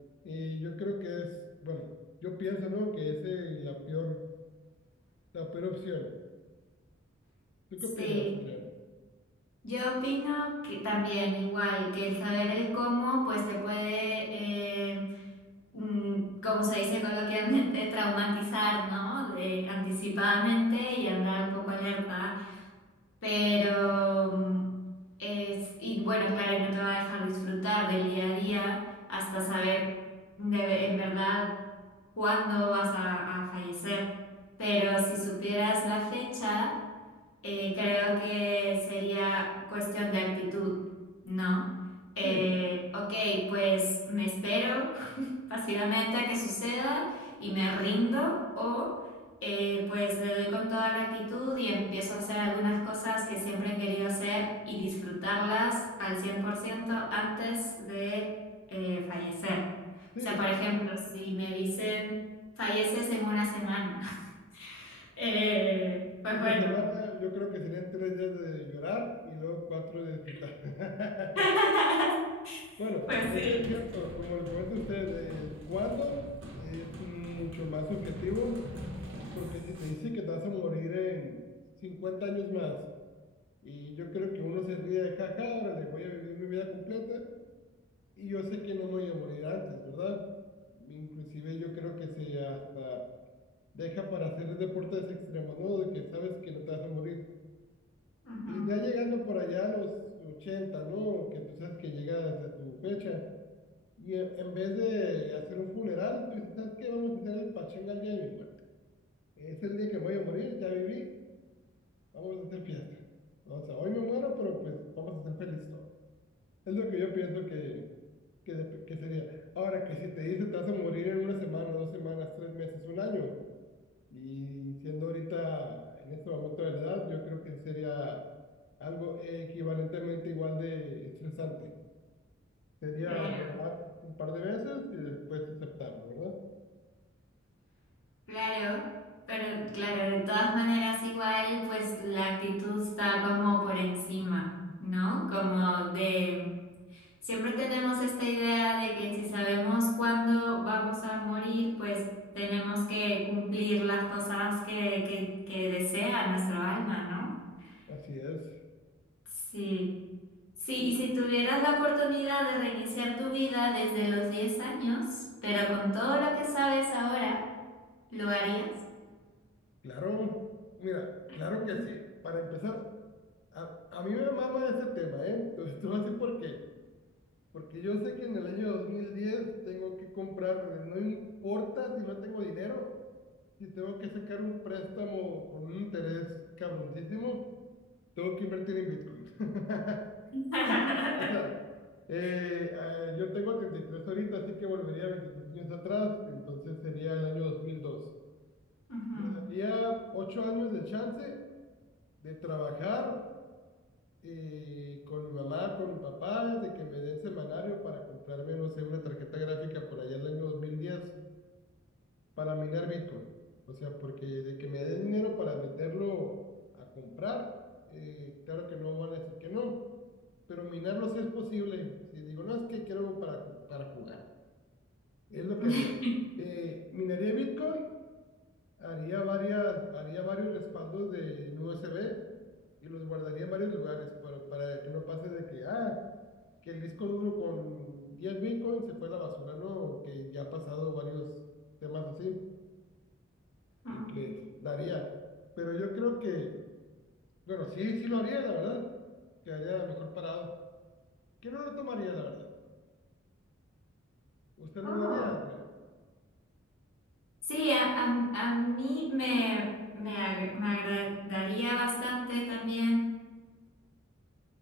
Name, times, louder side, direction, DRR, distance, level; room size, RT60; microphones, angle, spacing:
voice 1, 0.2-1.4 1.6-1.9 2.2-4.2 5.3-6.1 7.7-8.6 42.2-42.5 60.1-60.5 66.3-71.5 72.8-76.2 76.6-78.6 79.3-81.4 81.8-82.8 83.6-87.3 88.2-90.3 90.8-93.1 93.7-97.2 98.5-103.3 104.0-108.5 109.4-111.1 112.1-112.9 113.5-115.9 116.7-117.9 118.5-123.3 124.1-128.2 128.8-131.7 132.8-136.4 157.9-158.5 169.8-170.4 170.8-172.9 173.5-176.6 177.5-182.9 183.6-187.4 188.2-190.1 190.7-190.9 191.2-191.5 192.1-198.0 199.1-201.4 202.2-203.2 204.2-211.1 212.4-213.2 213.7-216.3 216.8-217.5 217.9-219.8 220.5-224.2 225.3-225.9 226.4-227.9 228.8-232.2 232.8-236.0 236.7-241.3 241.8-242.4 243.9-245.1 245.6-246.5 247.5-248.9 249.5-250.5 251.4-252.5 254.6-255.6, left 3 dB, 60° left, 4 dB, 0.3 m, -36 dB
voice 2, 8.0-8.3 9.6-15.2 15.7-22.6 23.2-24.7 25.2-29.9 30.4-31.5 32.2-34.1 34.6-36.7 37.4-40.8 41.2-41.7 42.2-48.9 49.4-58.3 58.7-59.6 60.2-62.2 62.6-64.1 64.5-66.8 71.4-72.6 73.1-73.6 98.2-98.7 133.1-133.4 138.3-138.9 139.3-144.5 144.8-146.5 146.9-152.0 152.3-157.3 159.5-159.9 160.6-167.4 168.1-168.7 171.6-171.8 190.3-191.3 198.9-199.4 225.6-226.1 243.8-244.2 254.8-255.2 257.5-263.1, equal, 80° left, -4 dB, 0.9 m, -30 dB
sound 1, 73.0-79.9, equal, 65° right, 0.6 m, -43 dB
4.0 x 2.3 x 2.4 m, 1.3 s
head